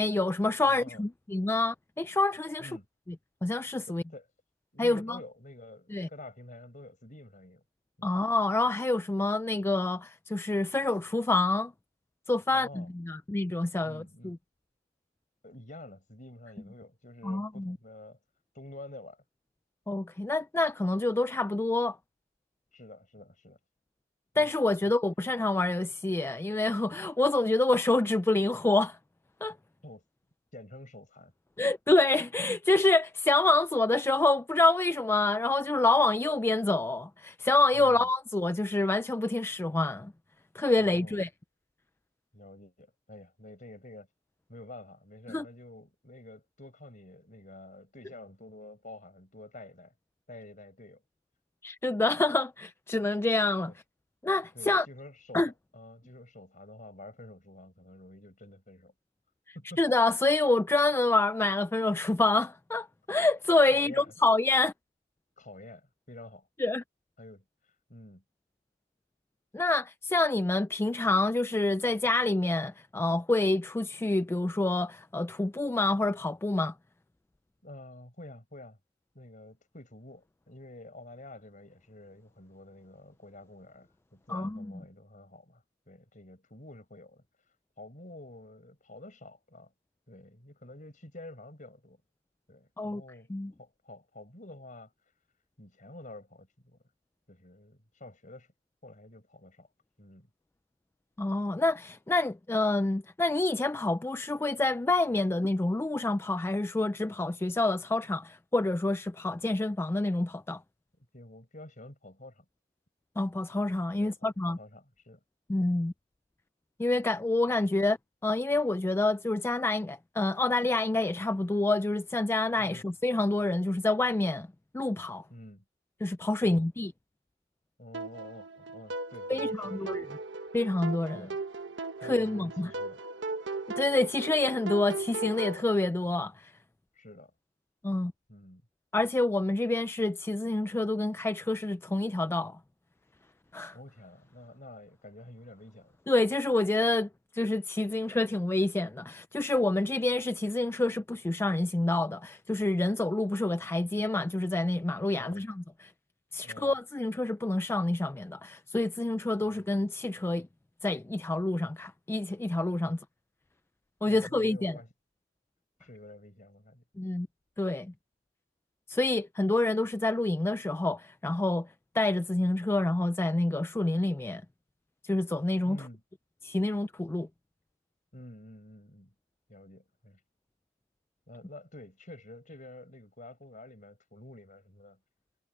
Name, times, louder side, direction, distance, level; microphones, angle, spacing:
voice 1, 0.0-2.8 3.4-4.0 4.8-5.2 5.9-6.1 8.0-11.7 12.3-14.4 17.2-17.8 19.9-22.0 24.4-29.0 29.4-29.6 31.6-40.1 40.5-41.3 45.3-45.4 51.6-53.7 54.2-54.9 55.3-55.5 59.8-64.7 66.6-66.8 69.5-76.7 84.3-84.7 92.8-93.0 93.3-93.5 101.2-110.6 113.2-114.6 115.5-115.9 116.8-118.0 118.2-124.5 124.7-125.2 126.0-126.9 129.3-130.0 130.5-131.3 132.0-132.7 133.8-136.5 137.8-138.1 138.9-142.6 143.5-143.8 146.1-155.9 156.3-160.5 160.8-163.0 164.0-164.8 167.0-167.3 167.6-167.9 168.9-171.7 171.9-174.4 175.0-175.8 176.4-177.3, left 2 dB, 15° left, 0.3 m, -27 dB
voice 2, 0.6-1.0 2.6-2.8 3.9-4.3 4.7-7.6 8.0-8.2 12.5-12.9 13.8-14.4 15.4-18.2 18.5-19.2 22.7-23.6 24.3-24.5 24.8-24.9 29.8-30.0 30.5-31.3 37.7-38.1 40.8-41.2 42.3-44.1 44.5-49.9 50.3-51.0 53.6-53.7 54.5-55.4 55.7-58.9 59.5-59.8 63.7-64.3 65.4-66.5 67.2-68.2 77.6-78.8 79.1-87.2 87.8-89.7 90.1-92.0 92.5-93.3 93.6-94.9 95.6-96.8 97.3-98.5 98.8-99.7 100.0-100.3 111.1-112.4 114.0-114.1 114.5-115.2 122.6-122.8 125.3-125.6 126.4-126.7 127.8-130.2 131.1-131.4 132.0-133.0 136.9-137.3 138.3-138.7 143.7-146.0 155.2-155.4 156.4-156.7 159.4-159.6 164.1-164.9 165.8-166.8 175.6-176.0 178.1-179.1 179.5-180.2 181.3-185.0, left 1 dB, 45° left, 6.8 m, -49 dB
sound 1, 127.9-135.6, right 3 dB, 75° right, 1.4 m, -37 dB
head